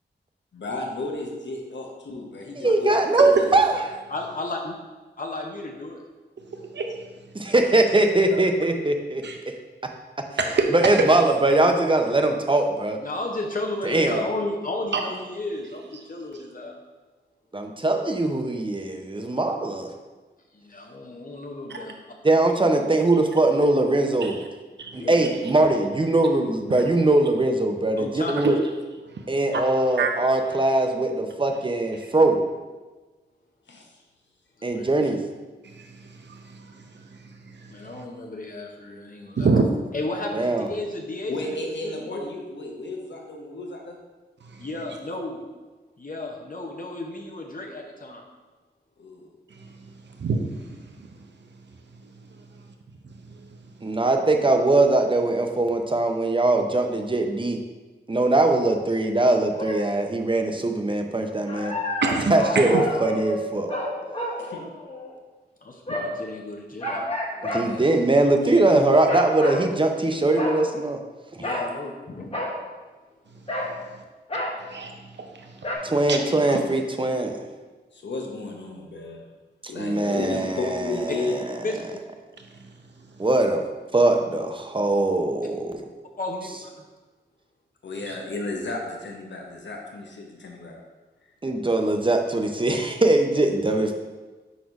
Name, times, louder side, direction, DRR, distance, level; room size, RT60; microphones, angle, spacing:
voice 1, 0.5-2.9 3.2-3.5 33.7-33.9 41.3-44.0 49.0-49.3 64.4-64.6 67.3-68.0 68.4-68.8 76.5-76.6 77.9-79.2 79.7-81.4 87.8-90.8, left 2 dB, 75° left, 0 dB, 1.0 m, -33 dB
voice 2, 2.6-3.8 7.3-9.5 10.7-13.0 13.8-14.2 17.5-19.9 22.2-24.4 24.9-28.6 29.3-32.4 34.6-35.2 40.3-40.7 53.8-57.6 58.1-61.7 62.3-63.7 67.4-71.0 71.3-71.5 75.8-77.3 79.8-81.4 83.2-83.6 83.9-85.8 91.4-94.0, right 2 dB, 25° right, 4 dB, 0.7 m, -21 dB
voice 3, 4.1-4.7 5.2-6.0 13.0-16.8 20.5-21.9 25.0-25.3 28.0-28.4 34.6-34.9 37.7-39.5 39.9-42.2 44.6-45.4 46.0-48.2 65.6-67.0 71.4-72.3 81.6-81.8 86.2-86.8, left 2 dB, 50° left, 0 dB, 0.9 m, -33 dB
voice 4, 10.4-10.7 14.9-15.0 24.2-24.3 24.8-24.9 26.7-26.8 29.5-29.7 30.0-30.1 35.6-36.0 36.3-36.6 37.5-37.6 39.4-39.6 49.5-49.7 50.2-50.7 62.0-62.8 74.7-74.9 76.1-76.3 88.1-88.2, right 4 dB, 70° right, 3 dB, 0.6 m, -25 dB
sound 1, 59.4-59.8 61.5-65.1 65.9-66.2 66.8-67.7 68.2-68.5 69.1-69.7 70.4-70.6 71.4-71.7 72.3-72.6 73.5-73.8 74.3-74.6 75.6-75.8, left 1 dB, 30° left, 1.2 m, -29 dB
4.5 x 4.1 x 5.2 m, 1.3 s
cardioid pair, 50°, 19 cm